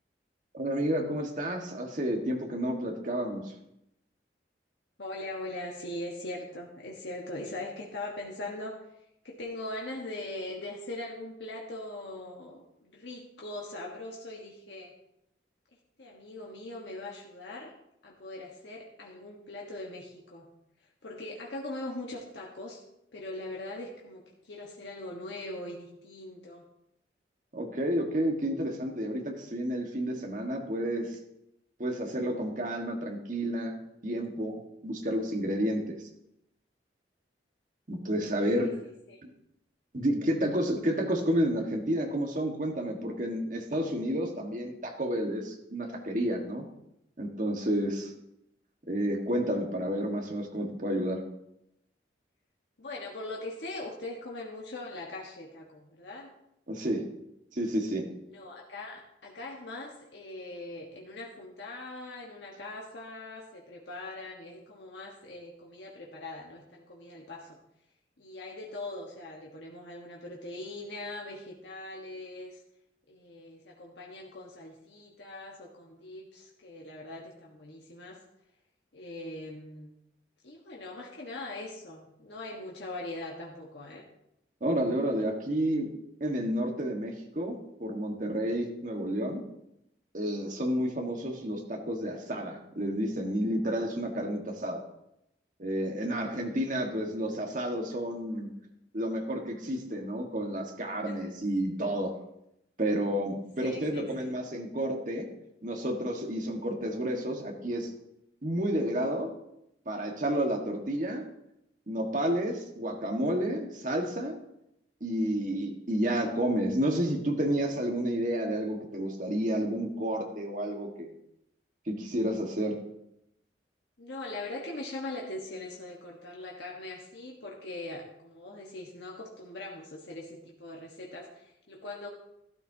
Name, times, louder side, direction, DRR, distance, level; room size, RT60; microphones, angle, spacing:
voice 1, 0.5-3.5 27.5-31.2 31.8-35.8 37.9-38.7 39.2-39.3 39.9-46.6 47.2-48.1 48.9-51.2 56.7-57.0 57.5-58.0 84.6-85.9 86.2-87.5 87.8-89.4 90.1-94.8 95.6-98.5 98.9-102.1 102.8-105.3 105.6-107.9 108.4-109.3 109.8-111.2 111.9-114.4 115.0-121.1 121.9-122.8, equal, 45° right, 1 dB, 1.6 m, -30 dB
voice 2, 5.0-8.8 9.2-14.9 16.0-17.7 18.0-20.4 21.0-22.8 23.1-26.6 38.5-38.7 39.1-39.2 47.6-47.9 52.8-56.3 58.3-67.6 68.2-72.6 73.1-78.2 78.9-79.9 80.4-84.0 96.1-96.6 101.0-101.3 103.6-104.3 124.0-132.1, left 2 dB, 80° left, -2 dB, 1.4 m, -41 dB
13.0 x 12.5 x 2.9 m, 0.82 s
head